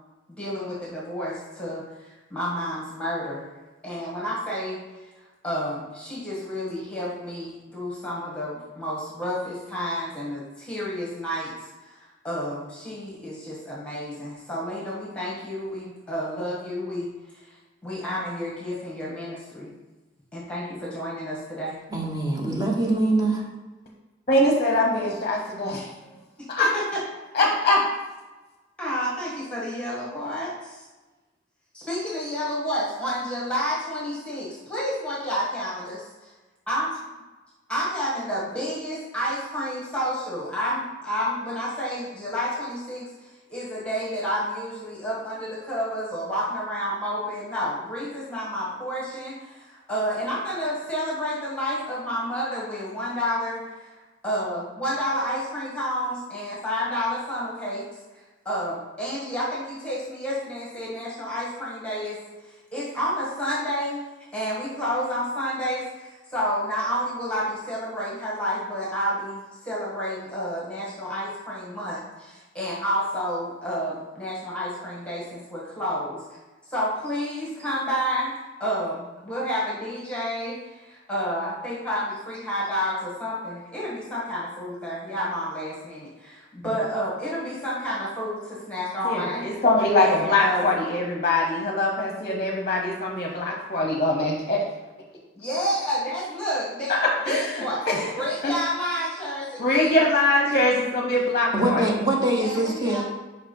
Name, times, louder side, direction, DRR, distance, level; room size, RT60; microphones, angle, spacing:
voice 1, 0.3-3.4 3.8-4.8 5.4-11.5 11.8-17.1 17.3-19.7 20.3-21.8 26.6-26.8 28.8-30.8 31.7-36.3 36.7-36.9 37.7-57.8 58.1-64.0 64.3-76.2 76.7-89.4 90.0-90.6 95.3-97.0 97.3-97.8 98.2-100.0 102.4-103.0, equal, 5° left, -7 dB, 1.6 m, -30 dB
voice 2, 21.9-23.4 101.5-103.0, right 2 dB, 20° right, -1 dB, 1.1 m, -23 dB
voice 3, 24.3-25.9 26.5-26.7 27.3-27.8 89.0-94.6 96.9-98.1 98.4-98.5 99.6-101.8, left 2 dB, 35° left, 1 dB, 0.8 m, -22 dB
5.3 x 4.9 x 5.3 m, 1.2 s
head